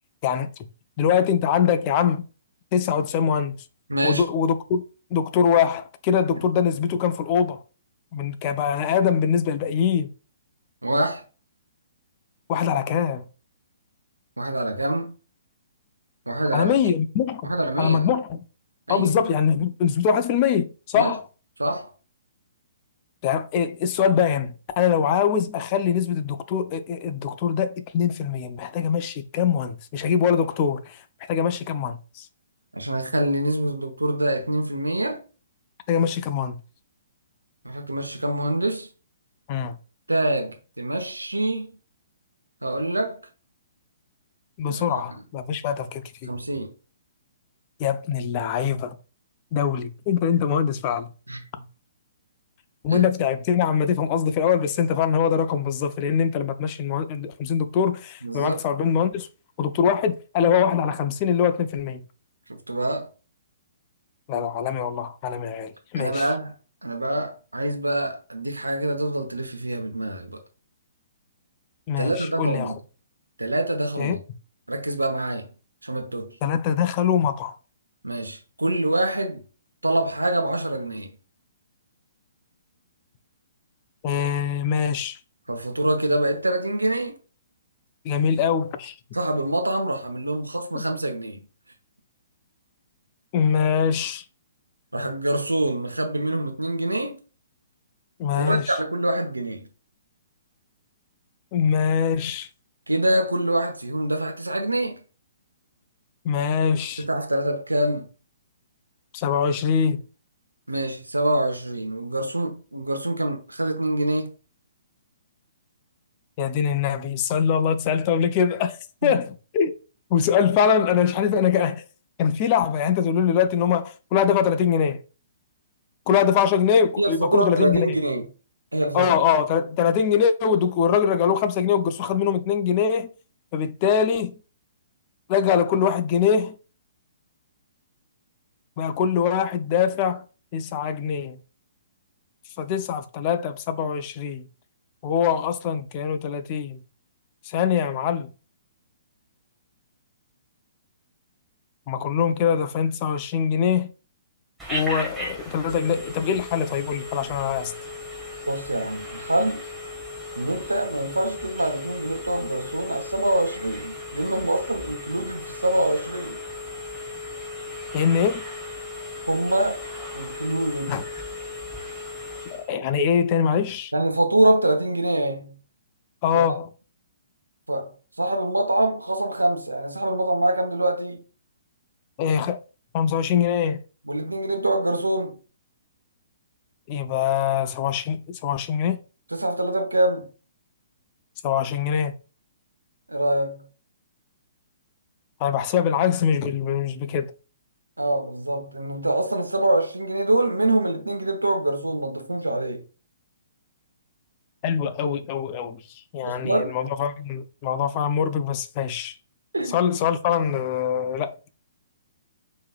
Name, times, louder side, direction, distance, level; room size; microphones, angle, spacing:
voice 1, 1.0-2.3 2.7-3.6 4.0-4.8 5.1-7.6 8.1-10.1 12.5-13.2 16.5-17.5 17.8-18.4 18.9-21.2 23.2-31.0 31.3-32.3 35.9-36.6 39.5-39.7 44.6-46.3 47.8-48.9 49.5-51.1 52.8-59.3 59.6-62.0 64.3-66.3 71.9-72.7 74.0-74.2 76.4-77.5 84.0-85.2 88.0-89.0 90.7-90.8 93.3-94.2 98.2-98.6 101.5-102.5 106.2-107.0 109.1-110.0 116.4-119.8 120.1-121.8 122.2-125.0 126.1-127.9 128.9-133.1 133.5-134.3 135.3-136.6 138.8-140.2 140.5-141.4 142.6-144.5 145.0-146.8 147.5-148.3 151.9-153.9 154.7-157.7 167.9-168.4 170.9-171.0 172.5-173.9 176.2-176.7 182.2-182.6 182.9-183.8 186.9-189.0 191.4-192.1 195.4-197.3 204.6-205.8 206.1-209.1 209.7-211.5, left 7 dB, 35° left, 0.5 m, -23 dB
voice 2, 3.9-4.2 6.3-6.4 10.8-11.2 14.4-15.1 16.3-16.8 17.4-18.1 18.9-19.3 20.9-21.2 21.6-21.9 32.7-35.2 37.6-38.9 40.1-41.7 42.6-43.2 44.7-45.0 46.3-46.7 51.3-51.4 52.9-53.1 58.2-58.6 62.7-63.1 66.0-66.5 66.8-70.4 72.0-72.8 73.4-74.2 74.7-75.5 75.8-76.4 78.0-79.4 79.8-81.1 85.5-87.2 89.1-91.4 94.9-97.2 98.3-99.7 102.9-105.0 107.0-108.1 110.7-114.3 119.0-119.1 127.0-128.3 128.7-129.1 158.5-159.6 160.4-166.4 169.3-169.8 170.1-171.0 173.9-175.6 176.3-176.4 177.7-181.2 184.1-185.4 189.3-190.3 193.1-193.7 198.0-202.8 206.2-206.8 209.5-209.8, right 1 dB, 90° right, 0.9 m, -25 dB
Telephone, 154.6-172.7, left 2 dB, 5° right, 1.2 m, -36 dB
5.6 x 3.1 x 2.4 m
figure-of-eight pair, 125°, 0 cm